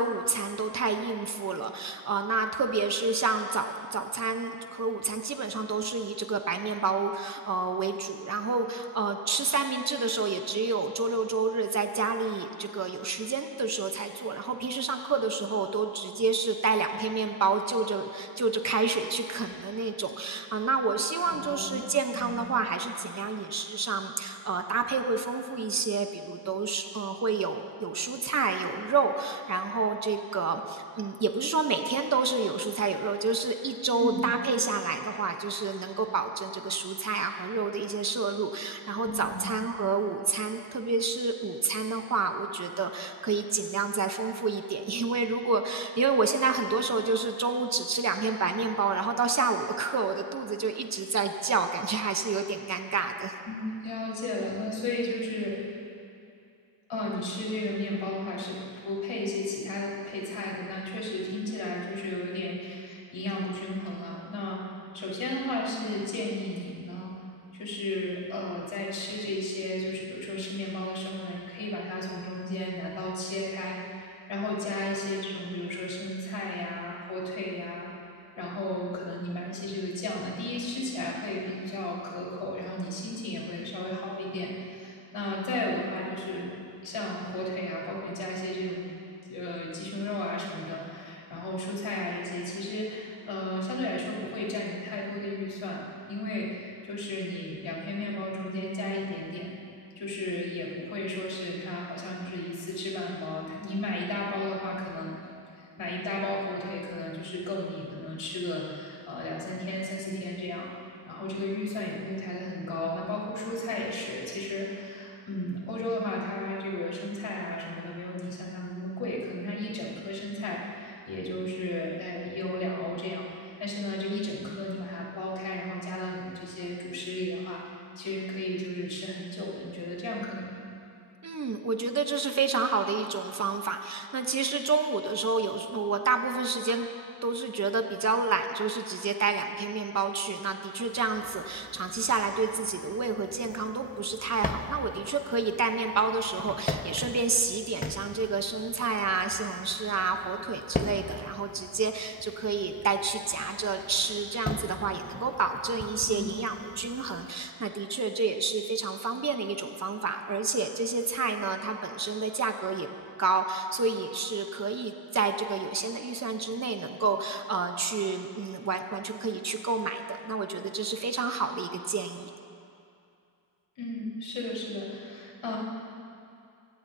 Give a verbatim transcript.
午餐都太应付了，呃，那特别是像早早餐和午餐基本上都是以这个白面包呃为主，然后呃吃三明治的时候也只有周六周日在家里这个有时间的时候才做，然后平时上课的时候都直接是带两片面包就着就着开水去啃的那种啊、呃。那我希望就是健康的话，还是尽量饮食上呃搭配会丰富一些，比如都是呃会有有蔬菜有肉，然后这个嗯也不是说每天都是有蔬菜有肉，就是一周搭配下来的话，就是能够保证这个蔬菜啊和肉的一些摄入。然后早餐和午餐，特别是午餐的话，我觉得可以尽量再丰富一点，因为如果因为我现在很多时候就是中午只吃两片白面包，然后到下午的课我的肚子就一直在叫，感觉还是有点尴尬的。了解了，那所以就是，呃，你吃这个面包的话是不配一些其他的配菜的，那确实听起来就是有点营养不均衡啊。那首先的话是建议你呢，就是呃在吃这些就是比如说吃面包的时候呢，你可以把它从中间拿刀切开，然后加一些这种比如说生菜呀、火腿呀，然后可能你买一些这个酱呢，第一吃起来会比较可口，然后你心情也会稍微好一点。那再有的话就是像火腿啊，包括加一些这种呃鸡胸肉啊什么的，然后蔬菜啊这些，其实呃相对来说不会占你太多的预算，因为就是你两片面包中间加一点点，就是也不会说是它好像就是一次吃半包，你买一大包的话，可能买一大包火腿可能就是够你可能吃个呃两三天、三四天这样，然后这个预算也不会抬得很高。那包括蔬菜也是，其实。嗯，欧洲的话，它这个生菜啊什么的没有你想象的那么贵，可能它一整颗生菜也就是呃一欧两欧这样。但是呢，这一整颗你把它剥开，然后加到你的这些主食里的话，其实可以就是吃很久的。你觉得这样可能吗？嗯，我觉得这是非常好的一种方法。那其实中午的时候有，时候我大部分时间都是觉得比较懒，就是直接带两片面包去。那的确这样子，长期下来对自己的胃和健康都不是太好。那我的确可以带面包的时候，也顺便洗点像这个生菜啊、西红柿啊、火腿之类的，然后直接就可以带去夹着吃。这样子的话，也能够保证一些营养的均衡。那的确这也是非常方便的一种方法，而且这些菜呢，它本身的价格也不高，所以是可以在这个有限的预算之内能够呃去嗯完完全可以去购买的。那我觉得这是非常好的一个建议。嗯，是的，是的，嗯。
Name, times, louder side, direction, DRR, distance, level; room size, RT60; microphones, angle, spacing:
voice 1, 0.0-53.3 131.2-136.9 137.2-162.9 163.2-172.3, right 4 dB, 35° right, 6 dB, 0.9 m, -29 dB
voice 2, 21.2-21.8 22.2-22.4 33.9-34.2 39.0-39.5 53.4-55.8 56.9-58.6 58.8-64.6 64.9-67.2 67.5-77.9 78.4-86.5 86.8-88.9 89.3-99.5 100.0-105.1 105.6-110.7 111.1-130.6 156.1-156.3 173.8-175.6, left 1 dB, 75° left, -4 dB, 4.4 m, -34 dB
sound 1, 140.7-157.3, left 3 dB, 20° left, 0.8 m, -41 dB
23.5 x 17.5 x 2.7 m, 2.5 s
wide cardioid pair, 135°, 47 cm